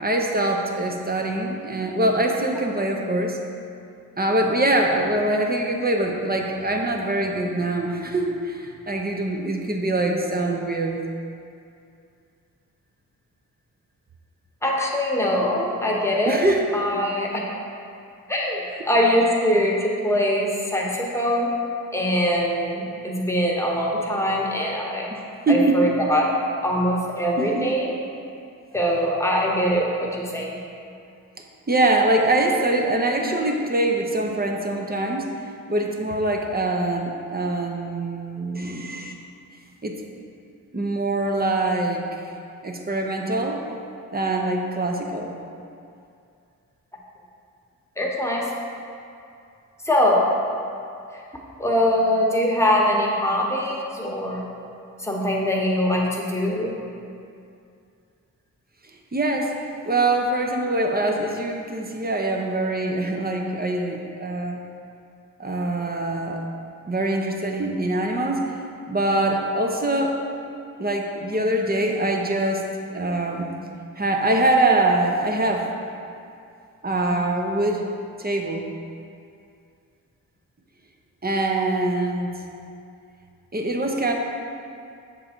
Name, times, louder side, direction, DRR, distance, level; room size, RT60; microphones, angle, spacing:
voice 1, 0.0-3.4 4.2-11.0 16.3-16.7 25.1-25.2 25.5-25.8 27.4-27.7 31.4-35.3 35.7-39.2 39.8-40.0 40.7-42.0 42.6-43.7 44.1-45.4 59.1-59.5 59.8-64.6 65.4-66.4 66.8-68.5 68.9-70.2 70.8-72.7 72.9-73.5 74.0-75.7 76.8-77.8 78.2-78.7 81.2-82.3 83.5-84.1, right 2 dB, 25° right, 2 dB, 0.8 m, -23 dB
voice 2, 14.6-16.4 16.7-17.5 18.3-21.5 21.9-25.1 25.5-26.3 26.6-27.9 28.7-30.6 48.0-48.5 49.8-50.2 51.6-54.4 55.0-56.7, equal, 10° left, -2 dB, 1.2 m, -22 dB
6.6 x 3.8 x 4.4 m, 2.5 s
cardioid pair, 45°, 36 cm